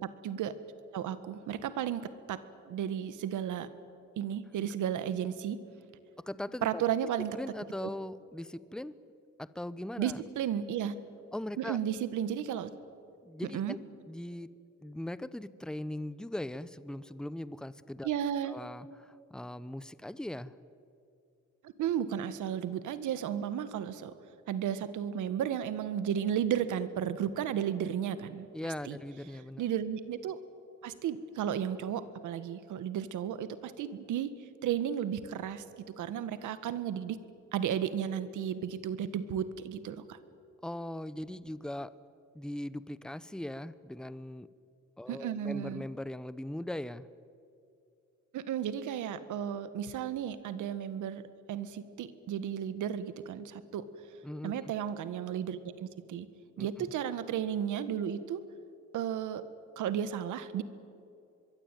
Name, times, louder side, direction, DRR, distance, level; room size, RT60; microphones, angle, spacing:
voice 1, 0.2-0.6 0.9-2.4 2.7-3.7 4.2-5.6 6.6-7.4 7.8-7.9 10.0-10.9 11.6-12.7 13.5-13.8 18.0-18.6 21.6-24.1 24.5-28.5 28.9-29.0 29.6-30.4 30.8-34.3 34.6-35.6 36.0-37.2 37.5-40.2 45.1-45.8 48.3-51.2 51.5-53.9 54.4-56.3 56.6-58.4 58.9-59.4 59.8-60.6, right 9 dB, 80° right, 12 dB, 1.7 m, -33 dB
voice 2, 6.2-6.8 7.3-8.9 9.4-10.2 11.3-11.8 13.2-13.8 14.1-14.5 14.8-18.1 18.4-20.5 28.5-29.6 40.6-41.9 42.3-44.5 45.0-47.1 54.2-54.7 56.6-56.7, left 1 dB, ahead, 16 dB, 0.9 m, -40 dB
24.5 x 22.5 x 9.2 m, 2.5 s
cardioid pair, 90°, 30 cm